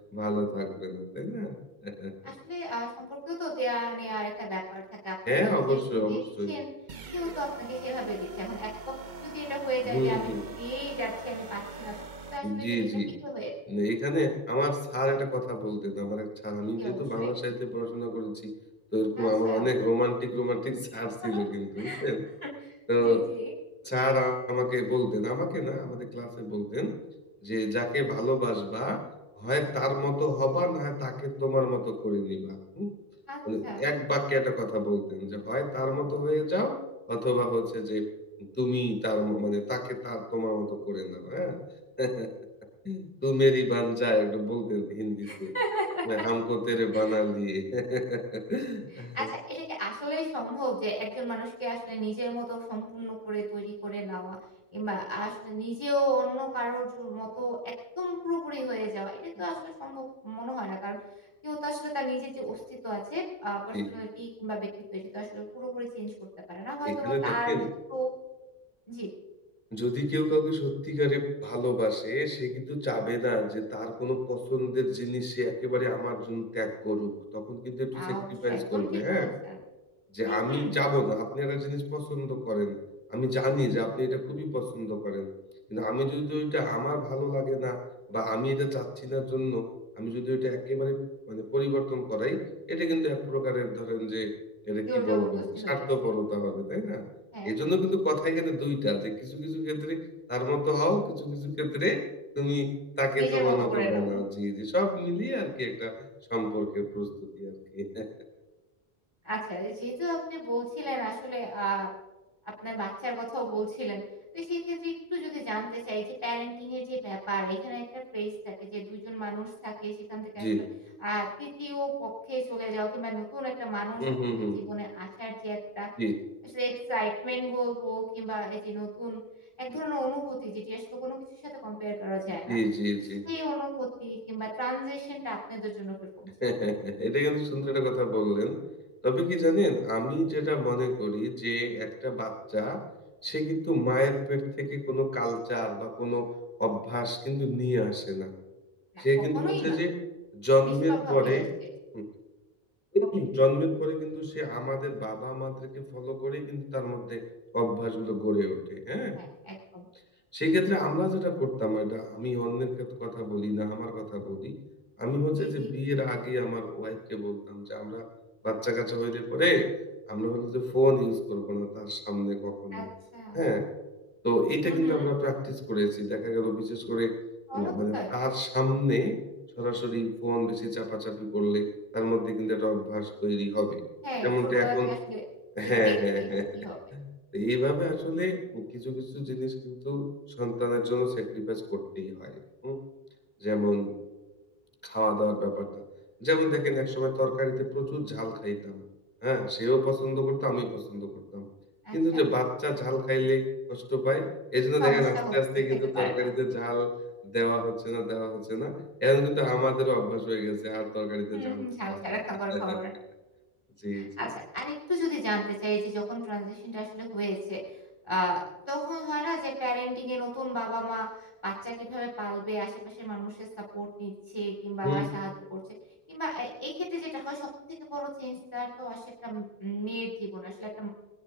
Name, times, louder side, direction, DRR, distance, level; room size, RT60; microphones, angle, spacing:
voice 1, 0.1-2.3 5.3-6.5 9.8-10.4 12.4-13.1 13.7-18.3 18.9-22.2 22.9-23.2 23.8-27.0 27.4-29.0 29.4-32.9 33.4-36.8 37.1-38.1 38.4-41.6 42.0-42.3 42.8-45.5 46.0-49.3 63.7-63.9 66.8-67.6 69.7-78.2 78.4-79.3 80.1-82.8 83.1-85.3 85.7-87.8 88.1-89.7 90.0-91.0 91.3-92.4 92.7-94.3 94.6-97.0 97.4-100.0 100.3-102.0 102.4-102.7 103.0-106.0 106.3-108.1 120.4-120.6 124.0-124.6 126.0-126.2 132.3-133.2 136.4-138.6 139.0-142.8 143.2-146.3 146.6-148.3 149.0-149.9 150.3-151.5 151.9-152.1 152.9-157.2 157.5-159.2 160.3-164.5 165.0-168.0 168.4-169.7 170.1-172.9 173.3-173.6 174.2-177.1 177.5-179.2 179.6-181.7 181.9-183.8 184.2-184.9 185.6-187.1 187.3-190.0 190.4-192.8 193.4-193.9 194.8-195.8 196.2-198.8 199.2-201.5 201.9-207.0 207.2-212.2 212.5-212.8 213.8-214.3 224.8-225.0, left 1 dB, 10° left, 2 dB, 2.9 m, -29 dB
voice 2, 2.2-5.4 5.7-6.7 7.1-8.9 9.2-11.9 12.3-12.9 13.2-13.5 16.8-17.3 19.2-19.7 21.2-21.4 21.8-22.1 22.4-23.5 33.3-33.8 45.2-46.2 46.9-47.2 49.1-54.4 54.7-66.1 66.5-68.1 68.9-69.1 77.9-79.6 80.2-80.8 94.8-95.9 97.3-97.7 103.2-104.3 109.2-111.9 112.4-114.0 114.3-120.6 121.0-125.9 126.5-129.2 129.6-132.6 133.3-136.1 148.9-149.0 149.3-149.8 150.6-151.4 159.1-159.9 165.3-165.7 172.7-172.9 173.1-173.4 174.6-175.1 177.5-178.2 184.0-185.2 185.6-186.3 186.5-186.8 201.8-202.2 204.8-206.3 211.3-212.9 213.9-218.4 218.7-223.5 223.7-225.6 226.1-227.5 227.9-230.9, right 1 dB, 25° left, -2 dB, 2.3 m, -34 dB
sound 1, 6.9-12.4, right 4 dB, 50° right, 1.0 m, -42 dB
21.0 x 19.5 x 2.7 m, 1.2 s
omnidirectional pair, 1.1 m